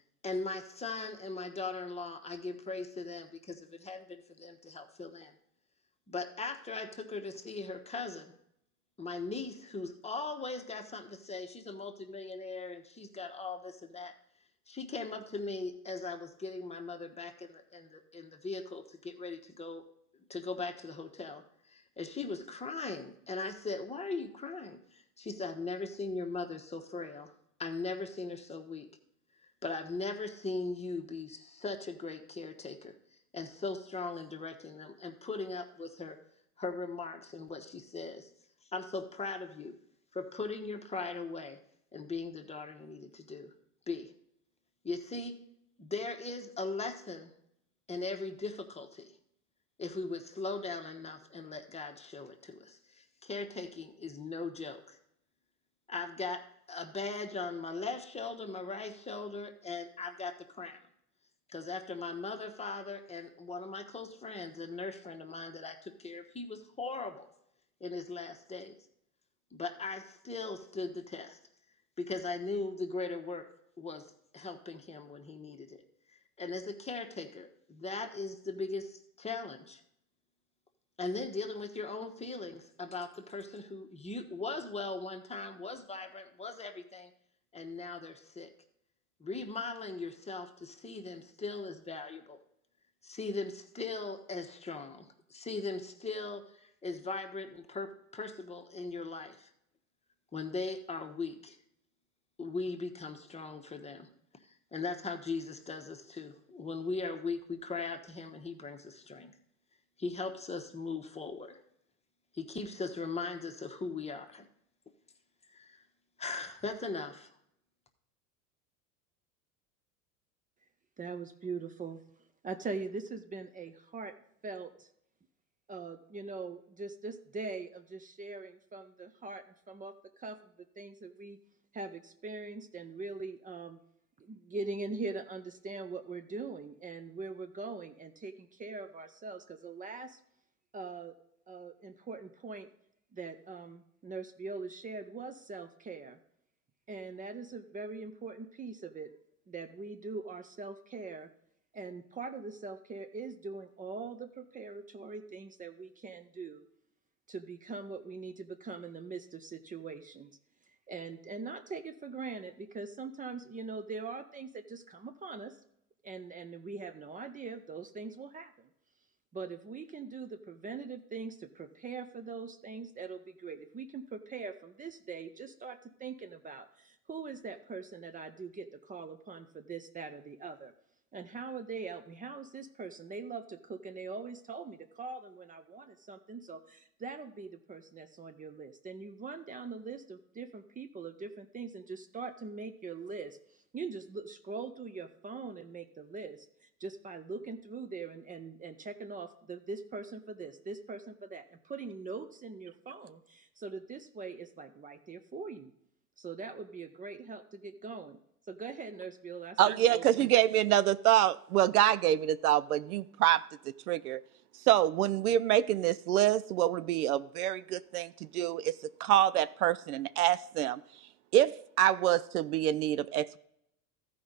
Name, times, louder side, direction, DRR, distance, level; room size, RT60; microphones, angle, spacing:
voice 1, 0.2-5.4 6.1-8.3 9.0-14.1 14.7-19.8 20.3-27.3 27.6-28.9 29.6-32.9 33.3-36.2 36.6-38.3 38.7-39.7 40.1-41.6 41.9-43.5 43.9-44.1 44.8-45.3 45.8-47.3 47.9-49.1 49.8-55.0 55.9-56.4 56.7-60.8 61.5-67.3 67.8-68.7 69.5-71.4 72.0-73.4 73.8-75.8 76.4-79.8 81.0-87.1 87.5-88.5 89.2-92.4 93.0-99.5 100.3-101.6 102.4-104.1 104.4-109.3 110.0-111.6 112.3-114.5 115.5-115.8 116.2-117.3, left 3 dB, 15° left, 5 dB, 1.2 m, -39 dB
voice 2, 121.0-122.0 122.4-124.1 124.4-124.9 125.7-131.4 131.7-133.8 134.2-140.2 140.7-141.1 141.5-142.7 143.1-146.2 146.9-149.1 149.5-151.3 151.7-156.6 157.3-160.3 160.7-165.6 166.0-168.7 169.3-180.7 181.1-205.7 206.2-208.2 208.5-210.3, right 4 dB, 20° right, 10 dB, 0.7 m, -42 dB
voice 3, 209.6-213.4 213.9-214.2 214.7-218.7 219.0-220.8 221.3-223.4, right 12 dB, 75° right, 16 dB, 0.5 m, -26 dB
15.0 x 5.1 x 4.0 m, 0.73 s
hypercardioid pair, 85°, 45 cm